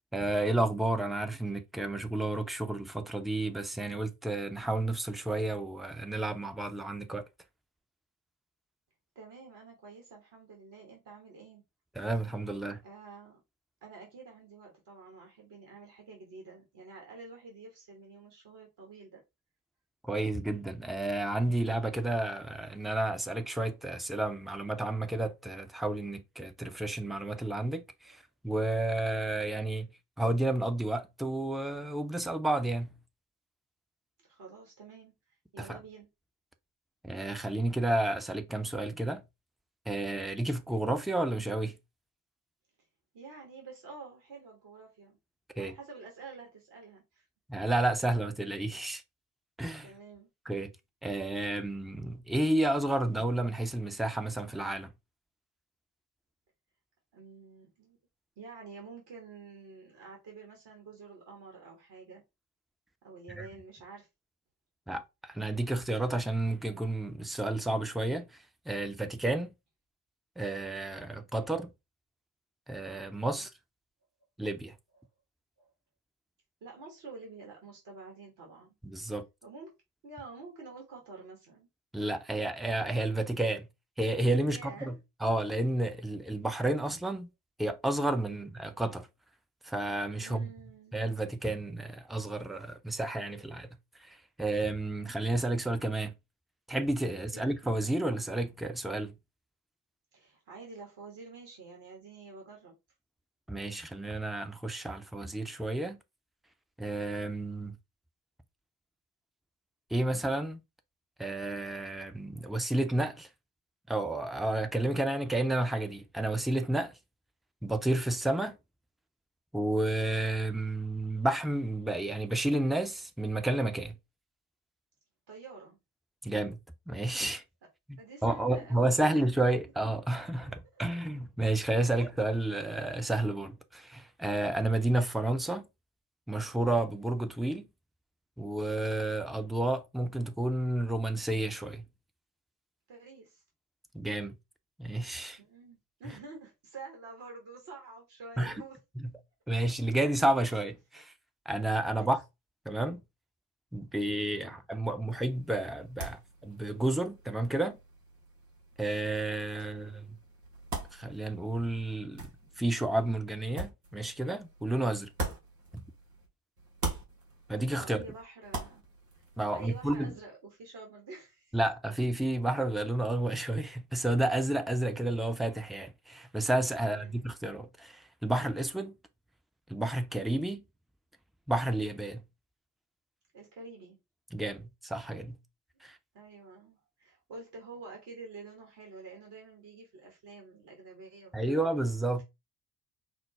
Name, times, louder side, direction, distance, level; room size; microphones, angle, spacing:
voice 1, 0.1-7.2 12.0-12.8 20.0-29.9 30.2-33.0 35.6-35.8 37.0-39.2 39.9-41.8 45.6-45.7 47.5-49.0 49.6-49.9 50.5-50.7 51.0-54.9 63.4-63.5 64.9-68.3 68.7-69.5 70.4-71.7 72.7-73.5 74.4-74.7 78.9-79.2 81.9-83.7 84.0-85.0 85.2-87.3 87.6-89.1 89.6-90.5 90.9-93.7 94.0-96.1 96.7-99.1 103.5-106.0 106.8-107.8 109.9-110.6 111.2-113.3 113.9-116.9 117.6-118.6 119.5-124.0 126.2-126.6 126.9-127.4 127.9-135.7 136.3-137.7 138.4-141.9 143.9-144.4 144.8-145.4 148.4-148.5 149.0-149.1 149.5-151.1 151.5-152.2 152.7-153.0 153.7-157.8 158.8-160.2 160.9-162.3 162.6-165.1 165.7-165.8 167.5-168.0 169.4-170.1 171.5-178.9 179.7-180.6 181.5-182.2 184.3-185.4 185.8-186.0 191.3-192.2, right 1 dB, ahead, 0.7 m, -31 dB
voice 2, 9.2-11.6 12.8-13.4 13.8-19.2 34.2-35.1 35.5-36.1 43.1-45.2 45.6-47.2 49.8-50.3 57.1-58.0 58.4-62.2 63.0-64.1 73.3-73.5 75.6-75.7 76.6-78.8 79.4-79.7 80.0-81.7 84.4-85.0 88.3-88.4 90.2-91.0 97.1-97.5 100.1-102.7 125.3-125.8 128.0-129.1 130.7-130.8 131.8-132.0 142.9-143.4 145.4-148.8 151.8-152.1 154.4-154.6 159.7-160.0 167.8-168.8 169.4-171.6 176.8-177.1 183.3-184.0 186.1-191.6, right 4 dB, 60° right, 1.8 m, -48 dB
sound 1, 155.1-166.3 166.6-170.0, right 2 dB, 90° right, 1.1 m, -43 dB
6.0 x 2.1 x 3.1 m
figure-of-eight pair, 40°, 47 cm